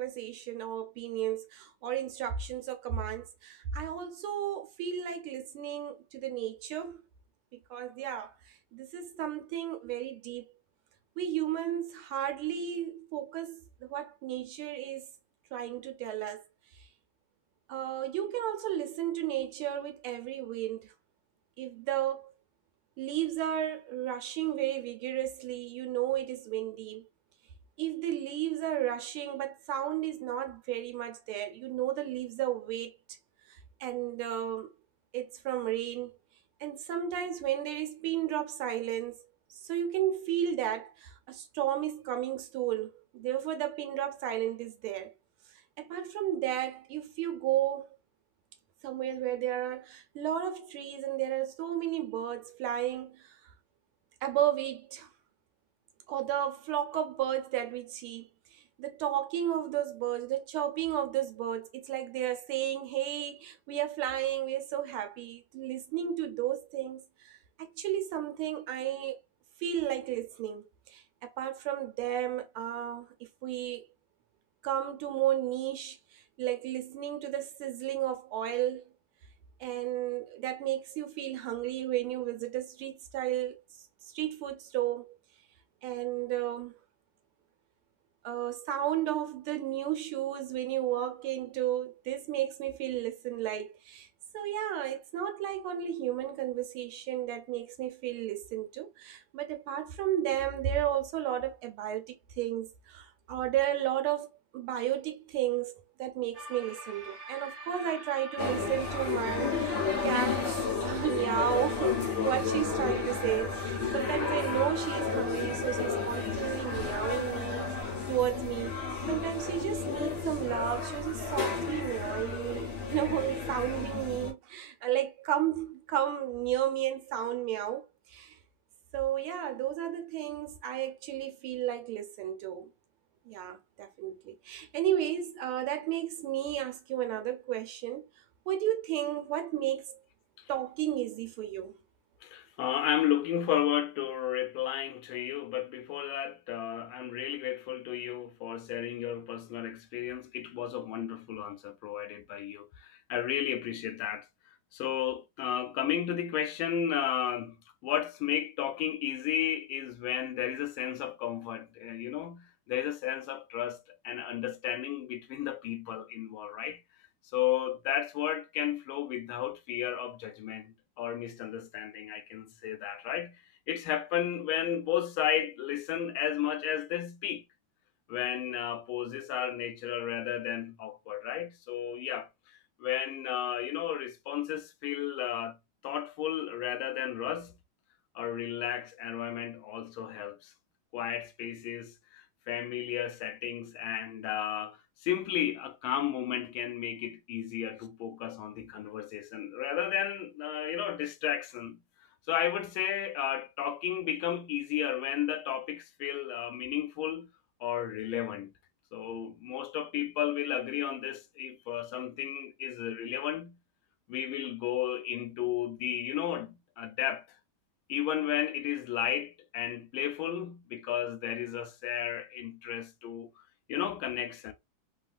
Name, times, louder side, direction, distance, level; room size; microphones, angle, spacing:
voice 1, 0.0-7.0 7.5-10.5 11.2-15.1 15.5-16.4 17.7-20.9 21.6-22.3 23.0-27.1 27.8-32.9 33.5-34.7 35.1-36.1 36.6-39.2 39.7-45.1 45.8-47.9 48.8-53.3 54.2-55.1 56.1-58.3 58.8-69.2 69.6-73.8 74.6-78.9 79.6-83.6 84.1-85.1 85.8-86.8 88.2-94.1 94.3-104.3 104.5-110.4 110.8-118.7 119.1-128.4 128.9-132.7 133.2-138.0 138.5-140.0 140.5-141.8, right 12 dB, 85° right, 1.6 m, -33 dB
sound 1, 106.3-117.8, right 1 dB, 45° right, 1.6 m, -44 dB
sound 2, 108.4-124.3, left 5 dB, 45° left, 0.8 m, -32 dB
voice 2, 142.2-154.3 154.7-157.6 157.8-163.8 164.0-166.8 167.3-173.4 173.7-177.4 178.1-185.6 185.8-187.6 188.1-190.5 190.9-201.8 202.3-207.3 207.6-208.5 208.9-213.6 214.1-217.2 217.9-223.4 223.7-224.5, left 11 dB, 80° left, 1.4 m, -33 dB
3.5 x 2.3 x 2.4 m
omnidirectional pair, 2.3 m